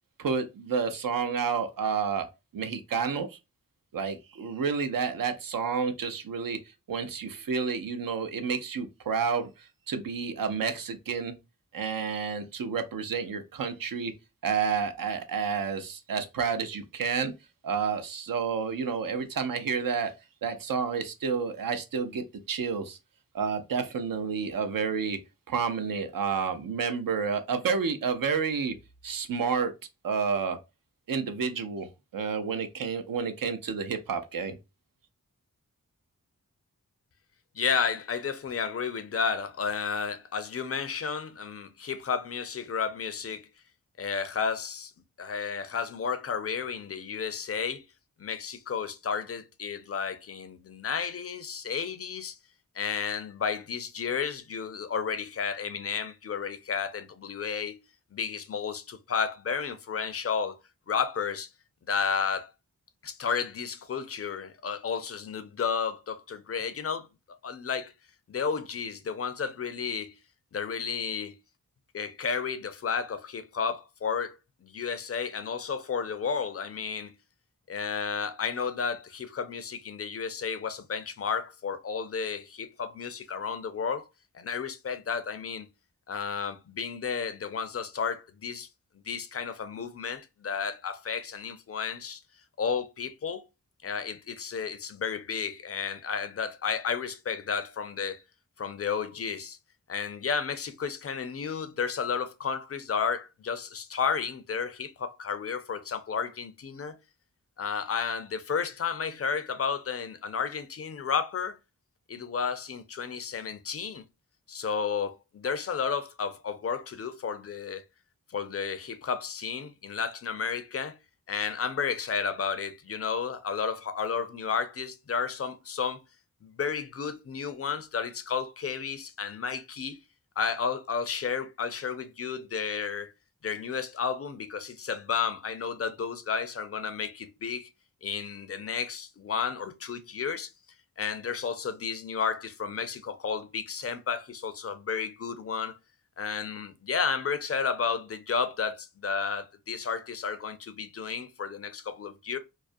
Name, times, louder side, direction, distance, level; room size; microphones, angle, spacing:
voice 1, 0.2-2.3 2.5-3.4 3.9-6.6 6.9-11.4 11.7-14.1 14.4-17.3 17.6-20.1 20.4-23.0 23.3-25.2 25.5-28.8 29.0-29.7 30.0-30.6 31.1-34.6, right 6 dB, 70° right, 0.5 m, -30 dB
voice 2, 37.6-43.5 44.0-44.9 45.2-47.8 48.2-52.4 52.8-57.8 58.1-60.6 60.9-61.5 61.9-62.5 63.0-67.1 67.4-67.9 68.3-70.1 70.5-71.4 71.9-77.1 77.7-84.0 84.3-85.7 86.1-88.7 89.1-92.2 92.6-93.4 93.8-98.2 98.6-99.6 99.9-107.0 107.6-111.6 112.1-114.0 114.5-117.8 118.3-121.0 121.3-126.0 126.4-130.0 130.4-133.1 133.4-137.7 138.0-140.5 141.0-145.8 146.2-152.4, left 6 dB, 40° left, 0.4 m, -32 dB
2.4 x 2.0 x 2.5 m
wide cardioid pair, 55°, 35 cm